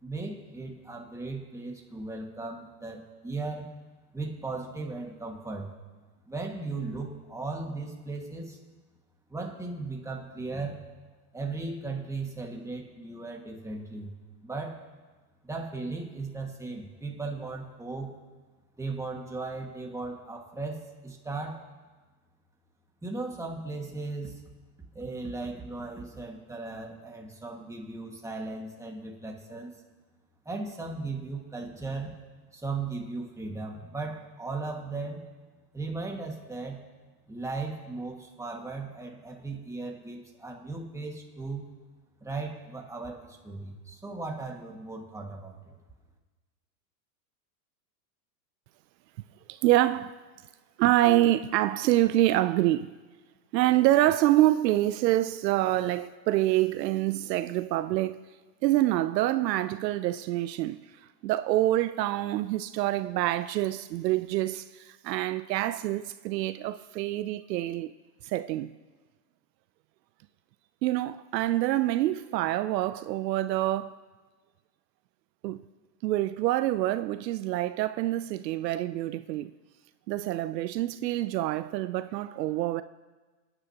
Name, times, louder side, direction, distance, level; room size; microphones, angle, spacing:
voice 1, 0.0-3.7 4.1-5.7 6.3-8.6 9.3-10.9 11.3-14.2 14.4-14.8 15.4-18.1 18.8-21.6 23.0-24.4 24.9-29.7 30.5-32.1 32.5-35.2 35.7-36.8 37.3-41.7 42.2-45.7, right 3 dB, 5° right, 1.8 m, -37 dB
voice 2, 49.5-50.1 50.8-52.9 53.5-58.2 58.6-60.8 61.2-67.9 68.2-68.7 70.8-74.0 75.4-75.6 76.0-79.5 80.1-82.8, right 15 dB, 75° right, 0.6 m, -26 dB
29.0 x 9.9 x 2.9 m
hypercardioid pair, 120°, 50 cm